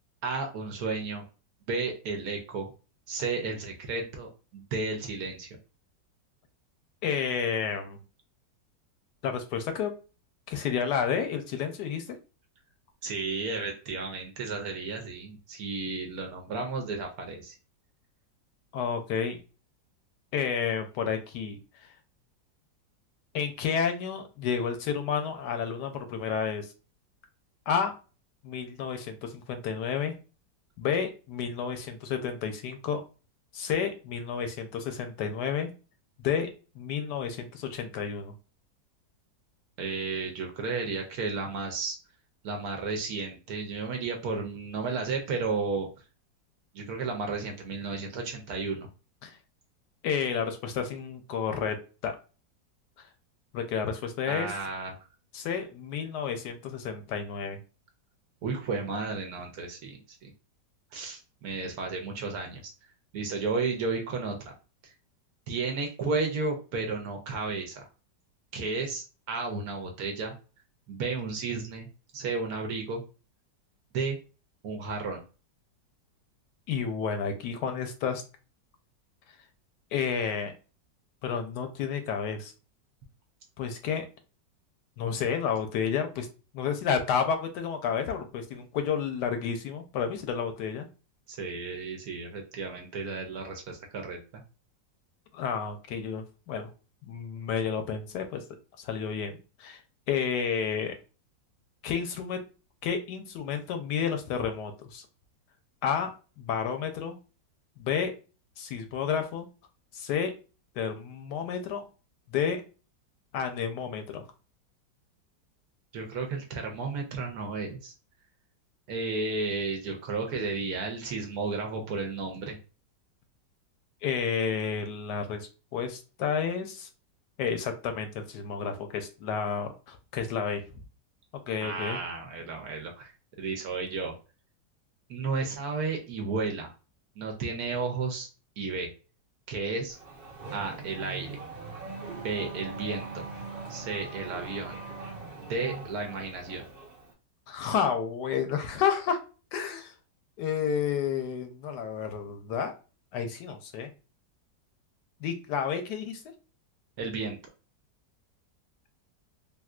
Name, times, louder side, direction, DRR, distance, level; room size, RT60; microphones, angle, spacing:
voice 1, 0.2-1.2 1.7-2.7 3.1-5.5 13.0-17.5 39.8-42.0 42.4-45.9 46.7-48.9 54.3-55.0 58.4-60.3 60.9-62.7 63.1-64.5 65.5-67.9 68.5-70.3 70.9-71.9 72.1-73.0 73.9-74.2 74.6-75.2 91.3-94.2 115.9-117.9 118.9-122.6 131.6-133.1 133.4-134.1 135.1-136.7 137.2-138.3 138.6-138.9 139.5-140.0 140.5-141.4 142.2-143.2 143.7-144.8 145.4-146.6 157.0-157.4, right 4 dB, 70° right, 3 dB, 1.0 m, -33 dB
voice 2, 7.0-8.0 9.2-9.9 10.5-12.2 18.7-19.4 20.3-21.9 23.3-26.7 27.7-27.9 28.4-30.1 30.8-33.0 33.5-35.7 36.2-36.5 36.8-38.3 49.2-49.4 50.0-51.8 52.0-52.1 53.5-54.5 55.3-57.6 76.7-78.2 79.9-80.5 81.2-82.5 83.6-84.1 85.0-86.3 86.5-90.9 95.3-96.7 97.0-98.4 98.8-99.8 100.1-100.9 101.8-102.4 102.8-105.1 105.8-106.1 106.4-107.2 107.8-108.1 108.6-109.5 109.9-110.3 110.8-111.8 112.3-112.6 113.3-114.2 124.0-126.9 127.4-130.6 131.5-132.0 147.5-149.2 149.5-149.9 150.4-152.8 153.1-153.9 155.2-156.2, left 7 dB, 75° left, 6 dB, 1.1 m, -31 dB
Race car auto racing / Accelerating revving vroom, 139.9-147.1, right 3 dB, 50° right, 0.7 m, -41 dB
3.5 x 2.6 x 2.3 m, 0.33 s
omnidirectional pair, 1.9 m